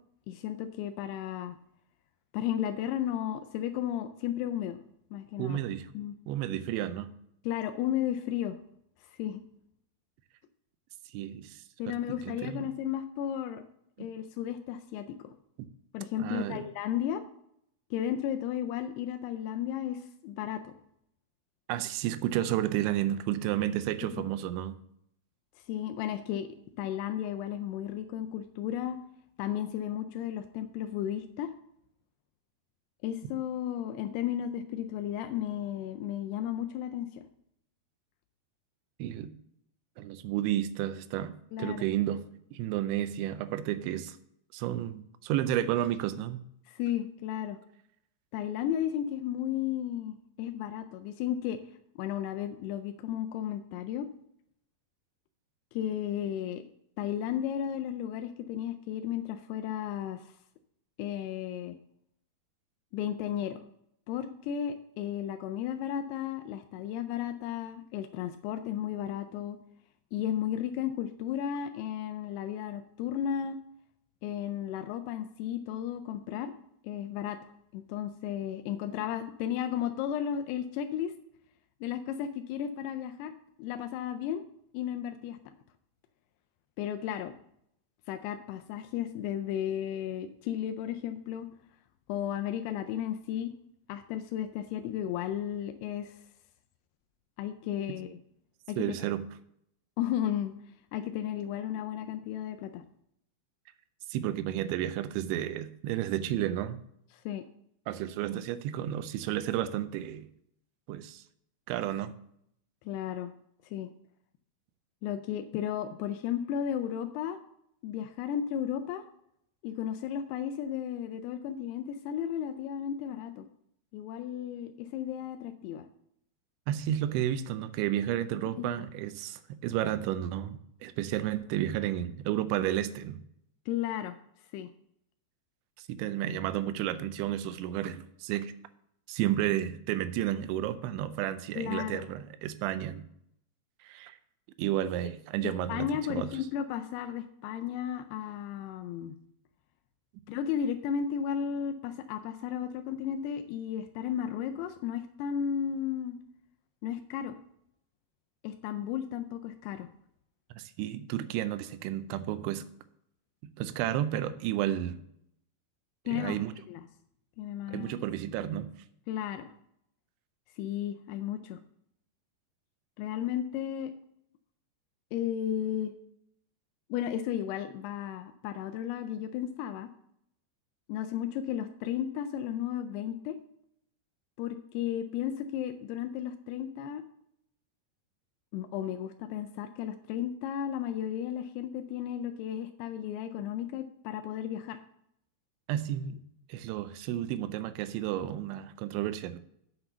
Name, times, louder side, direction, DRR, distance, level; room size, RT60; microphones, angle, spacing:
voice 1, 0.3-1.6 2.3-4.8 5.1-5.6 5.9-6.1 7.5-8.6 9.0-9.4 11.8-13.6 14.0-15.3 15.9-17.2 17.9-20.7 24.1-24.2 25.7-26.5 26.8-29.0 29.4-31.5 33.0-37.2 41.5-41.8 46.7-47.6 48.3-51.6 52.0-54.1 55.7-56.6 57.0-60.3 61.0-61.8 62.9-63.6 64.1-69.6 70.1-73.6 74.2-76.5 76.8-77.4 77.7-81.1 81.8-83.3 83.6-84.4 84.7-85.4 86.8-87.3 88.1-91.5 92.1-93.5 93.9-96.2 97.4-98.2 98.7-98.8 100.0-100.6 100.9-102.8 107.3-107.4 112.9-113.3 113.7-113.9 115.0-117.4 117.8-119.0 119.6-123.5 123.9-125.9 128.6-128.7 133.7-134.2 134.5-134.7 141.6-142.1 145.4-149.2 150.3-156.2 156.8-157.3 158.4-159.9 166.1-166.4 166.7-166.8 167.4-167.9 169.1-169.5 170.6-171.6 173.0-173.9 175.1-175.9 176.9-179.9 180.9-183.4 184.4-187.0 188.5-194.8, left 10 dB, 85° left, 6 dB, 2.4 m, -34 dB
voice 2, 5.4-5.9 6.3-7.1 11.1-12.0 12.2-12.7 14.0-14.1 16.2-16.6 21.7-24.8 39.0-39.3 40.0-44.2 44.5-46.4 98.8-99.3 104.1-106.8 107.9-110.3 110.9-111.2 111.7-112.1 126.7-133.2 135.8-138.5 139.1-143.1 143.8-144.2 144.6-146.3 160.6-162.6 163.6-165.0 166.1-166.5 167.7-168.7 195.7-196.2 196.5-199.4, right 12 dB, 90° right, 12 dB, 3.0 m, -32 dB
7.6 x 6.0 x 6.8 m, 0.73 s
omnidirectional pair, 5.2 m